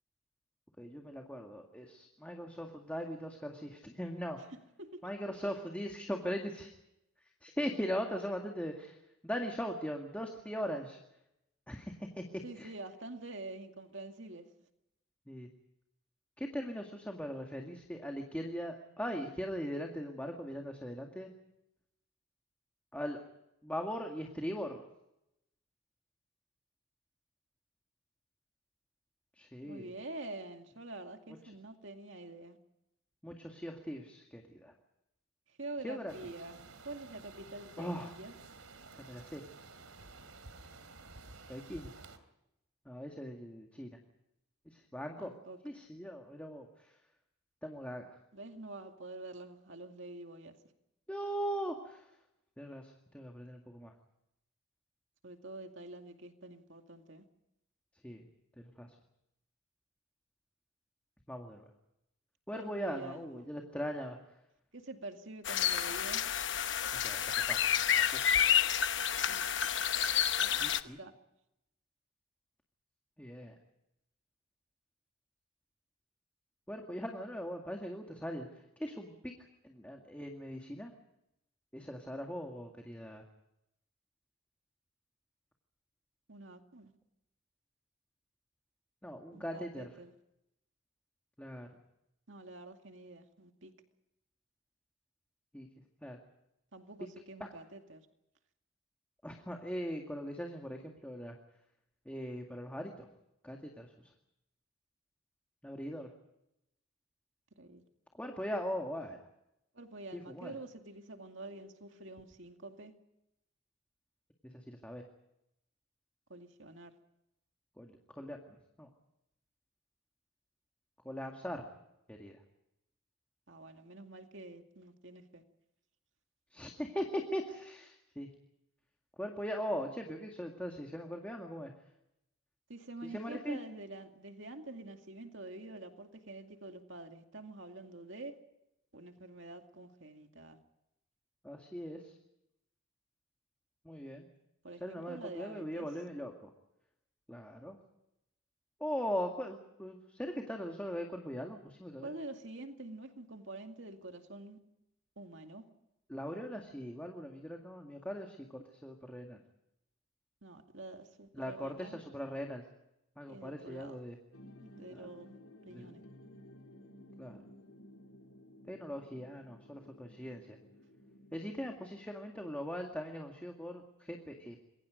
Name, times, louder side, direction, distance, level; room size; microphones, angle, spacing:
voice 1, 0.8-4.4 5.0-6.7 7.4-9.0 9.2-11.0 11.7-12.2 12.6-12.7 15.3-15.5 16.4-21.3 22.9-23.2 23.6-24.8 29.4-29.9 33.2-34.7 35.8-36.3 37.8-38.1 39.1-39.4 41.5-41.9 42.9-43.9 44.7-45.3 45.6-47.0 47.6-48.2 51.1-52.1 52.6-53.9 58.0-58.3 58.6-59.0 61.3-61.6 62.5-64.2 66.9-68.4 70.6-71.0 73.2-73.6 76.7-79.3 79.6-80.9 81.7-83.2 89.0-89.9 91.4-91.7 95.5-95.7 96.0-96.2 97.4-97.5 99.2-101.4 102.1-103.1 103.4-104.1 105.6-106.1 108.1-109.3 110.1-110.6 114.4-115.0 117.8-118.9 121.0-121.7 122.1-122.4 126.5-128.3 129.2-131.7 133.0-133.6 141.4-142.2 143.8-144.3 144.8-146.5 147.3-147.8 148.8-152.1 156.1-159.4 161.3-162.6 163.2-164.2 164.9-165.1 165.7-165.9 167.2-167.4 168.7-170.6 171.3-174.6, equal, 5° left, 2.0 m, -40 dB
voice 2, 12.4-14.5 29.6-32.6 35.6-38.3 45.2-45.6 48.3-50.5 55.2-57.2 62.5-63.4 64.7-66.2 69.3-69.7 70.4-71.1 86.3-86.9 89.3-90.1 92.3-93.7 96.7-98.0 107.6-107.8 109.7-112.9 116.3-116.9 123.5-125.4 132.7-138.4 138.9-140.6 144.6-145.9 152.0-154.6 155.2-155.6 160.4-162.0 163.3-164.0 164.6-165.4 165.7-166.0, right 2 dB, 60° right, 2.3 m, -47 dB
sound 1, 36.1-42.2, right 3 dB, 85° right, 3.0 m, -53 dB
sound 2, 65.4-70.8, left 9 dB, 55° left, 1.0 m, -30 dB
sound 3, 164.3-171.8, left 1 dB, 90° left, 3.3 m, -56 dB
27.0 x 23.5 x 5.1 m
head